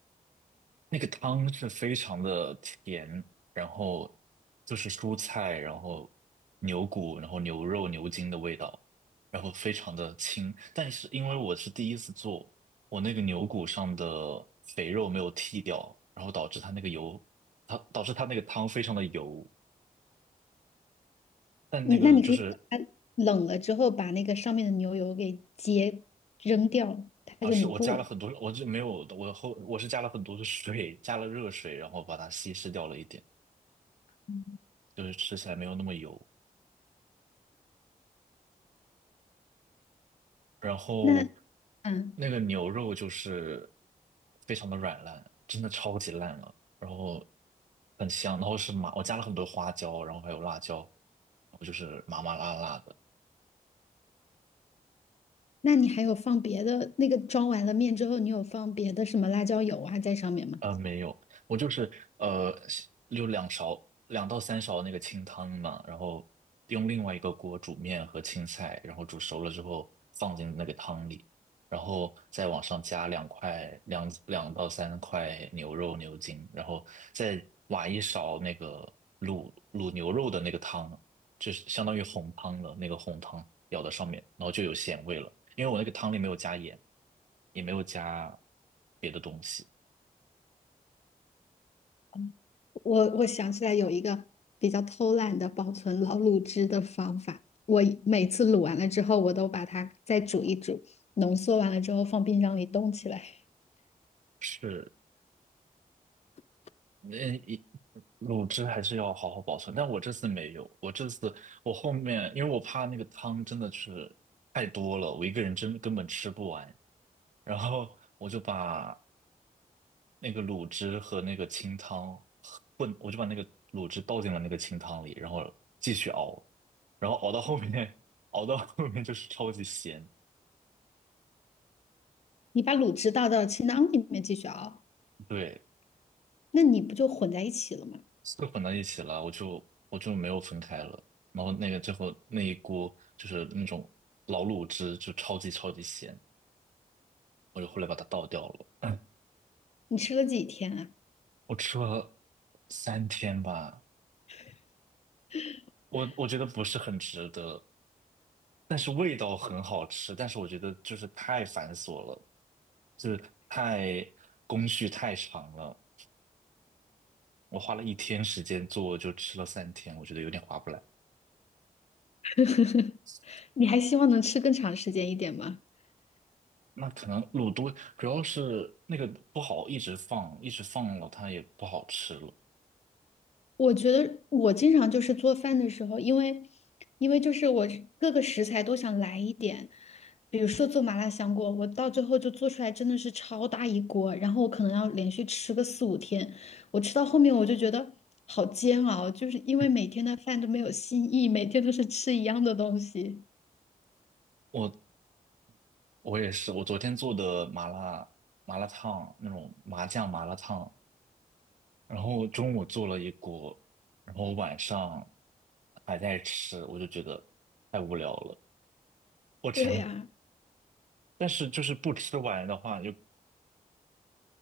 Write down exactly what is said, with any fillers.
那个汤是非常的甜，然后就是蔬菜，然后牛骨，然后牛肉、牛筋的味道，然后非常的轻。但是因为我是第一次做，我那个牛骨上的肥肉没有剔掉，然后导致它那个油，它导致它那个汤非常的油。但那你那你可以把个就是它冷了之后，把那个上面的牛油给揭扔掉，它啊，就是我加了凝固了。很多，我就没有，我后我是加了很多的水，加了热水，然后把它稀释掉了一点，就是吃起来没有那么油。然那后嗯，那个牛肉就是非常的软烂，真的超级烂了，然后很香，然后是麻，我加了很多花椒，然后还有辣椒，然后就是麻麻辣辣的。那你还有放别的？那个装完了面之后，你有放别的什么辣椒油啊在上面吗？呃，没有，我就是呃，就两勺，两到三勺那个清汤嘛，然后用另外一个锅煮面和青菜，然后煮熟了之后放进那个汤里，然后再往上加两块两两到三块牛肉牛筋，然后再挖一勺那个卤卤牛肉的那个汤，就是相当于红汤了，那个红汤舀到上面，然后就有咸味了，因为我那个汤里没有加盐，也没有加别的东西。我我想起来有一个比较偷懒的保存老卤汁的方法，我每次卤完了之后，我都把它再煮一煮，浓缩完了之后放冰箱里冻起来。是，嗯，一卤汁还是要好好保存，但我这次没有，我这次我后面因为我怕那个汤真的是太多了，我一个人真根本吃不完，然后我就把那个卤汁和那个清汤混，我就把那个卤汁倒进了那个清汤里，然后继续熬，然后熬到后面，熬到后面就是超级咸。你把卤汁倒到清汤里面继续熬，对，那你不就混在一起了吗？就混到一起了，我就我就没有分开了。然后那个最后那一锅就是那种老卤汁，就超级超级咸，我就后来把它倒掉了。你吃了几天啊？我吃了三天吧，我我觉得不是很值得，但是味道很好吃，但是我觉得就是太繁琐了，就是太工序太长了。我花了一天时间做，就吃了三天，我觉得有点划不来。你还希望能吃更长时间一点吗？那可能卤多，主要是那个不好一直放，一直放了它也不好吃了。我觉得我经常就是做饭的时候，因为因为就是我各个食材都想来一点，比如说做麻辣香锅，我到最后就做出来真的是超大一锅，然后我可能要连续吃个四五天，我吃到后面我就觉得好煎熬，就是因为每天的饭都没有新意，每天都是吃一样的东西。我我也是，我昨天做的麻辣麻辣烫那种麻酱麻辣烫，然后中午做了一锅，然后晚上还在吃，我就觉得太无聊了。我真的，对呀，但是就是不吃完的话，就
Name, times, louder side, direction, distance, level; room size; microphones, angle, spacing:
voice 1, 0.9-3.2 3.6-4.1 4.7-6.1 6.6-8.8 9.3-12.5 12.9-14.5 14.8-17.2 17.7-19.5 21.7-22.5 27.4-33.2 35.0-36.2 40.6-41.2 42.2-43.7 44.5-45.2 45.5-46.5 46.8-47.2 48.0-50.9 51.6-52.8 60.6-63.8 64.1-66.2 66.7-69.9 70.2-71.2 71.7-77.4 77.7-78.9 79.2-81.0 81.4-83.4 83.7-85.3 85.6-86.8 87.5-88.4 89.0-89.6 104.4-104.9 107.0-107.6 108.2-114.1 114.5-116.7 117.5-118.0 118.2-119.0 120.2-123.5 123.7-125.5 125.8-126.4 127.0-127.9 128.3-130.1 135.3-135.6 138.2-139.6 139.9-141.0 141.3-143.9 144.3-146.2 147.5-148.6 148.8-149.0 151.5-152.1 152.7-153.8 155.9-157.6 158.7-162.2 163.0-165.7 167.5-170.8 173.1-173.2 176.8-182.3 199.6-199.7 204.5-204.7 206.0-208.1 208.5-210.7 211.9-213.6 214.1-215.1 215.9-217.2 217.7-218.3 219.4-219.8 221.2-223.0, right 6 dB, 55° right, 0.4 m, -35 dB
voice 2, 21.9-22.4 22.7-22.9 23.2-26.0 26.4-27.1 27.4-28.0 34.3-34.6 41.0-41.3 41.8-42.1 55.6-60.6 92.1-92.3 92.8-94.2 94.6-97.4 97.7-100.8 101.2-103.3 132.5-134.8 136.5-138.0 149.9-150.9 154.3-154.4 155.3-155.6 172.2-172.9 173.3-175.6 183.6-186.5 187.0-197.9 198.3-203.2 219.6-220.0, left 6 dB, 45° left, 0.4 m, -27 dB
18.5 x 7.0 x 2.5 m
cardioid pair, 45°, 15 cm